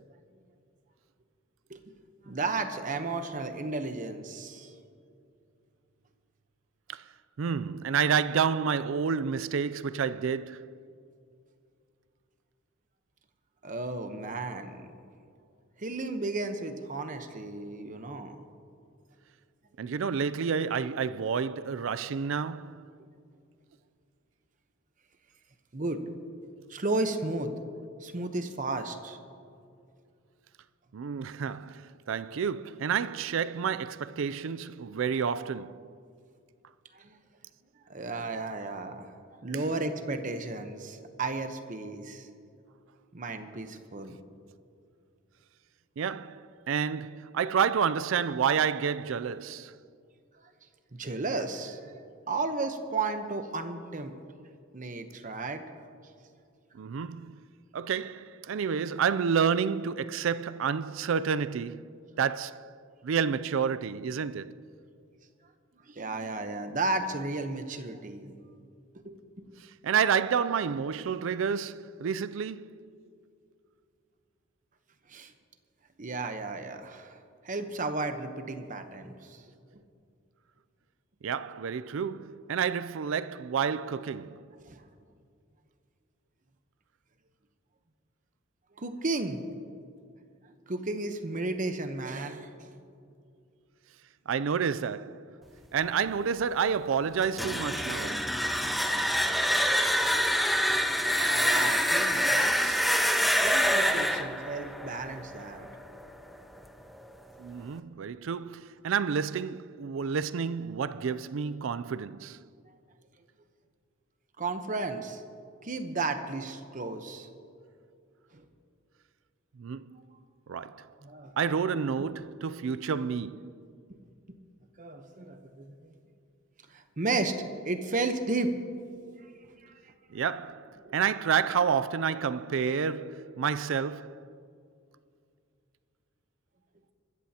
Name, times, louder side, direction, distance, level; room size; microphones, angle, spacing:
voice 1, 2.2-4.8 13.6-14.9 15.8-18.4 25.7-26.0 26.7-27.5 28.0-29.2 36.9-37.1 37.9-42.3 43.1-44.2 50.4-50.5 50.9-51.9 52.3-54.2 54.7-55.6 65.9-68.4 69.0-69.5 75.1-75.3 76.0-77.2 77.4-79.8 84.7-84.8 88.8-89.4 90.7-92.5 101.0-102.8 103.3-105.7 114.4-115.2 115.6-117.3 118.3-118.4 121.0-121.3 122.0-122.1 124.8-126.0 126.7-128.6 129.6-129.8 130.8-131.0, right 3 dB, 40° right, 0.9 m, -34 dB
voice 2, 7.4-10.8 19.8-22.9 30.9-35.8 46.0-49.7 56.7-57.4 57.7-61.9 62.2-62.7 63.0-64.6 69.6-72.8 81.2-84.5 94.3-95.3 95.7-98.4 107.4-112.4 119.6-120.0 120.5-120.9 121.4-123.6 130.1-134.3, right 6 dB, 70° right, 0.4 m, -29 dB
sound 1, 97.2-106.0, equal, ahead, 0.5 m, -26 dB
23.5 x 14.0 x 2.9 m
head